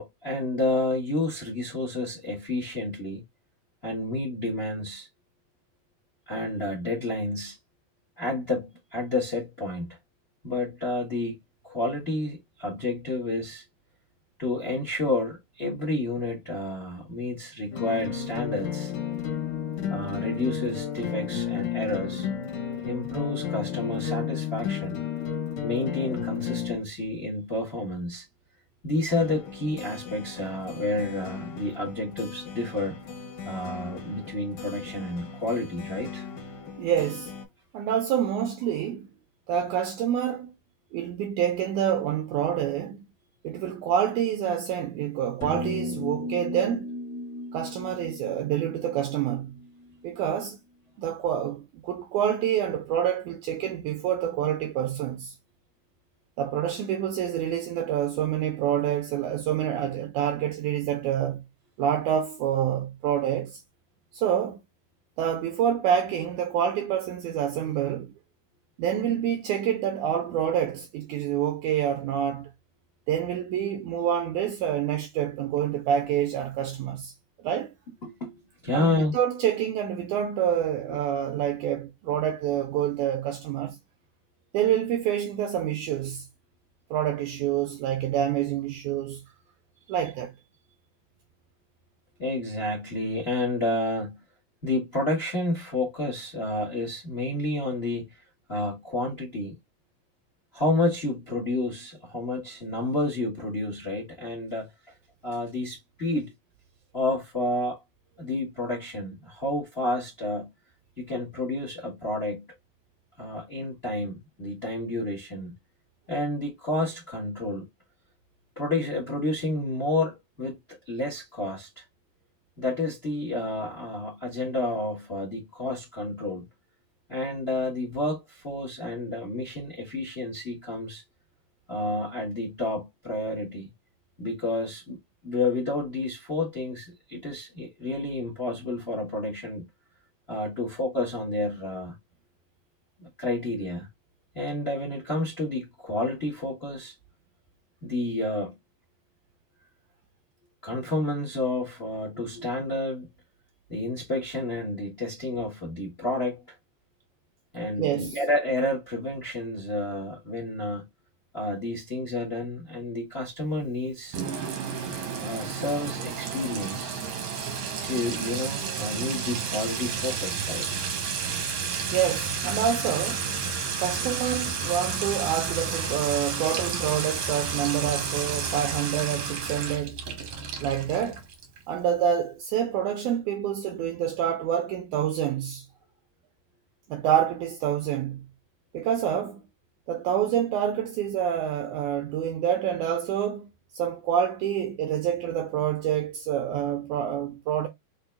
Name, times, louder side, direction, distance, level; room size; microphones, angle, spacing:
voice 1, 0.0-3.2 3.8-5.1 6.3-7.6 8.2-10.0 10.4-11.4 11.6-13.6 14.4-18.9 19.9-22.3 22.8-25.0 25.6-28.2 28.8-33.0 33.4-36.2 78.0-78.3 78.6-79.1 92.2-94.2 94.6-98.1 98.5-99.5 100.5-104.7 105.2-106.3 106.9-107.8 108.2-110.5 111.0-112.4 113.2-115.5 116.1-117.6 118.5-120.6 120.9-121.8 122.6-126.5 127.1-131.0 131.7-133.7 134.2-135.0 135.2-139.6 140.3-141.9 143.0-143.9 144.3-146.9 147.8-148.5 150.6-153.1 153.7-156.4 157.5-160.9 161.3-164.2 165.2-167.0 167.8-170.7, left 2 dB, 80° left, 0.5 m, -30 dB
sound 1, 17.7-26.8 29.2-37.4, left 8 dB, 60° left, 2.3 m, -34 dB
voice 2, 36.8-37.3 37.7-39.1 39.5-40.5 40.9-43.0 43.4-46.9 47.5-49.6 50.0-50.6 51.0-55.3 56.4-61.5 61.8-63.6 64.1-64.6 65.2-68.1 68.8-72.5 73.1-77.1 77.4-77.7 78.7-83.8 84.5-86.3 86.9-89.2 89.9-90.3 157.8-158.2 171.9-173.3 173.8-180.0 180.6-181.2 181.7-185.7 186.9-188.3 188.7-189.4 189.9-193.5 193.7-197.7, right 10 dB, 90° right, 1.8 m, -27 dB
sound 2, 45.4-50.1, left 1 dB, 30° left, 1.2 m, -36 dB
Sink (filling or washing) / Trickle dribble / Fill (with liquid), 164.1-181.6, right 6 dB, 75° right, 1.5 m, -31 dB
6.2 x 2.8 x 2.2 m
omnidirectional pair, 4.2 m